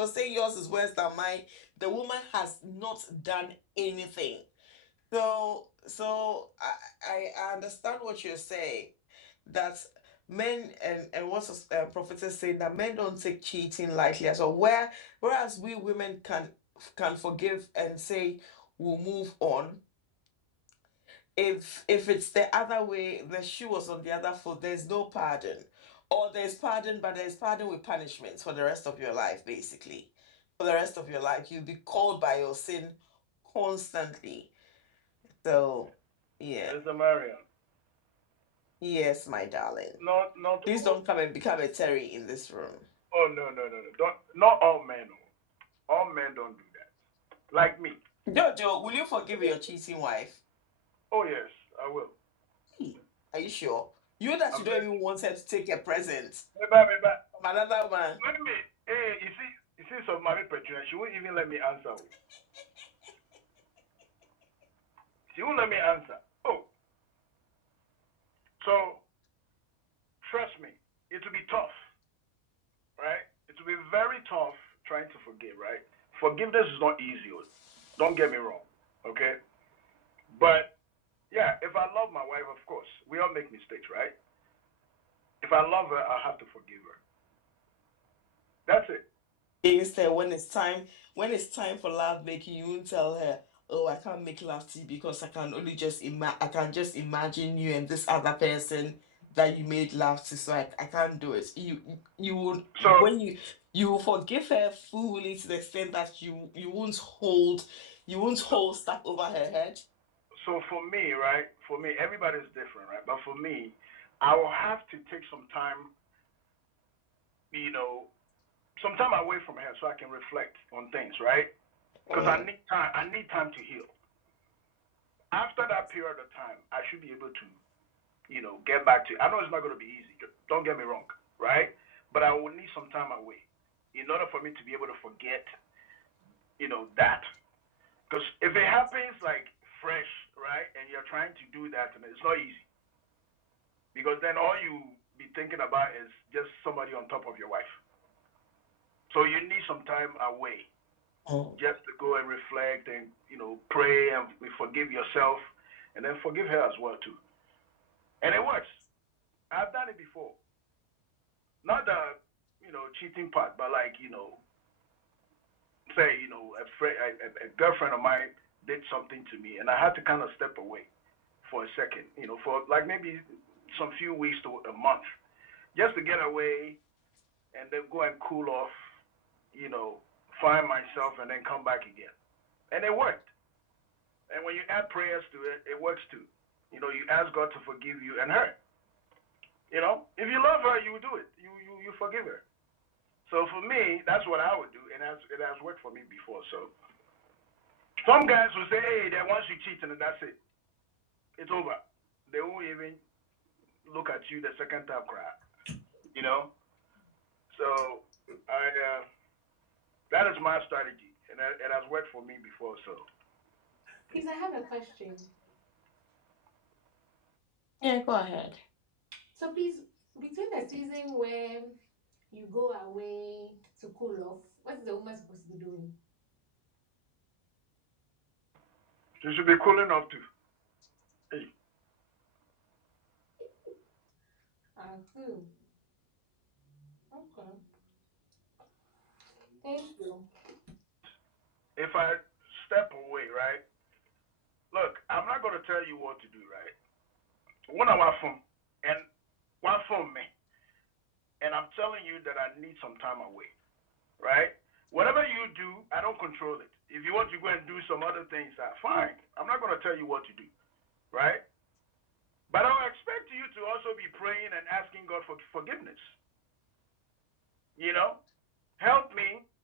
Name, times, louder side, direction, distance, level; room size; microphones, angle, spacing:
voice 1, 0.0-4.4 4.7-4.8 5.1-8.9 9.1-9.8 10.3-16.5 16.8-19.8 21.1-30.0 30.6-32.9 33.5-34.4 35.4-35.9 36.4-36.7 38.8-39.9 40.7-42.8 48.3-50.4 52.8-52.9 53.3-53.9 54.2-56.3 57.4-58.1 62.5-62.9 89.6-93.4 93.7-98.9 99.4-102.6 103.0-103.3 103.7-109.7 122.1-122.4 151.3-151.6 217.8-218.6, left 8 dB, 85° left, 1.1 m, -31 dB
voice 2, 36.7-37.4 40.0-40.9 43.1-45.2 45.9-46.8 47.5-47.9 51.1-52.1 54.5-54.8 56.6-57.2 58.2-59.5 59.9-62.0 65.3-66.2 66.4-66.6 68.6-68.9 70.2-70.7 71.1-71.9 73.0-73.2 73.6-75.8 76.1-77.4 78.0-78.6 79.0-79.4 80.3-80.6 81.3-84.1 85.4-86.3 86.7-87.0 88.7-89.0 102.8-103.0 110.4-115.9 117.5-118.0 118.8-120.5 120.7-121.5 122.1-123.9 125.3-127.5 128.3-130.0 130.5-131.0 131.4-131.7 132.1-133.4 133.9-135.6 136.6-137.3 138.1-139.4 139.7-142.6 144.0-144.9 145.3-146.1 146.3-147.8 149.1-150.6 151.6-151.7 152.0-157.1 158.2-158.7 159.5-160.3 161.6-162.1 162.6-164.4 165.9-168.3 168.7-170.8 171.4-173.4 173.7-175.2 175.5-176.7 177.5-178.9 179.5-180.0 180.3-182.1 182.7-183.1 184.3-186.2 186.7-188.5 189.7-192.4 193.3-196.7 198.0-200.3 201.4-201.8 202.3-202.9 203.9-205.3 206.2-206.5 207.6-208.0 208.5-209.0 210.1-210.9 211.3-213.0 229.2-230.3 231.3-231.5 241.8-242.2 242.5-243.6 244.7-246.7 247.7-248.4 248.8-249.0 249.6-250.3 251.4-253.5 254.2-254.5 254.9-256.6 256.9-260.3 261.1-261.4 262.5-266.1 267.8-268.1 268.8-269.4, right 9 dB, 85° right, 1.0 m, -30 dB
voice 3, 213.9-215.3 219.1-219.8 220.1-221.8 222.3-225.9 233.4-233.8 234.8-235.5 236.7-237.7 239.2-239.3 239.6-240.5, right 1 dB, 20° right, 0.9 m, -39 dB
2.9 x 2.2 x 3.4 m
omnidirectional pair, 1.5 m